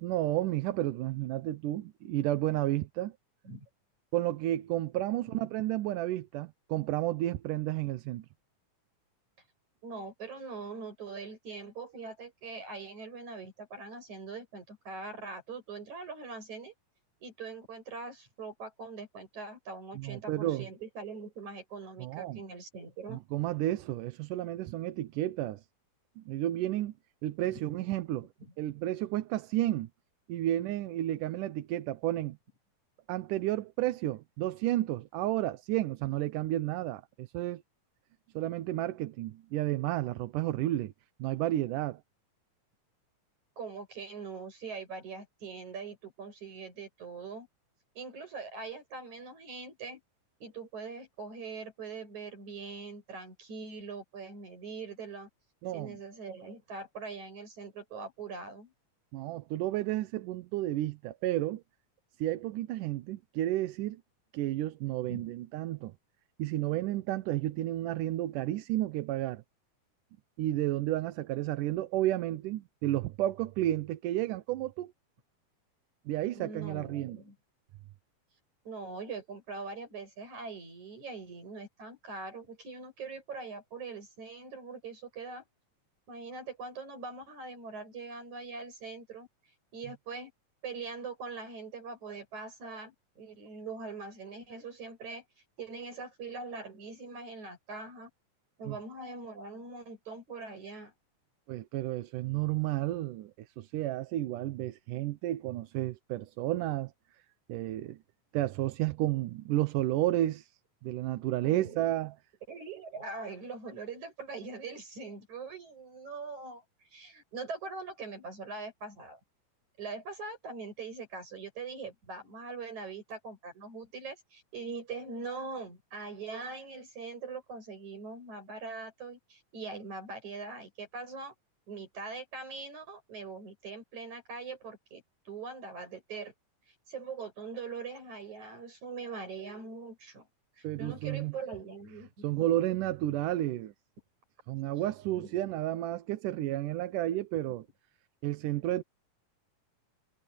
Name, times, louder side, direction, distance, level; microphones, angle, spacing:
voice 1, 0.0-3.1 4.1-8.3 19.9-20.7 22.0-22.4 23.1-25.6 26.2-26.9 27.2-28.3 28.6-29.9 30.3-32.4 33.1-37.6 38.3-40.9 41.2-42.0 55.6-56.0 59.1-61.6 62.2-64.0 64.3-65.9 66.4-69.4 70.4-74.9 76.1-77.2 98.7-98.8 101.5-106.9 107.5-108.0 108.3-110.5 110.8-112.2 140.6-141.3 142.2-143.7 144.5-147.7 148.2-148.8, right 14 dB, 80° right, 2.4 m, -32 dB
voice 2, 9.8-16.7 17.2-23.2 27.5-27.7 28.4-28.5 43.6-47.5 48.0-50.0 50.4-55.3 55.7-58.7 65.1-65.2 76.3-77.4 78.7-85.4 86.1-89.3 89.7-90.3 90.6-95.2 95.6-98.1 98.6-100.9 111.4-111.8 112.5-116.6 116.9-119.2 119.8-131.3 131.7-136.3 136.9-140.3 140.6-142.5 145.2-145.3, right 4 dB, 60° right, 9.4 m, -42 dB
omnidirectional pair, 3.7 m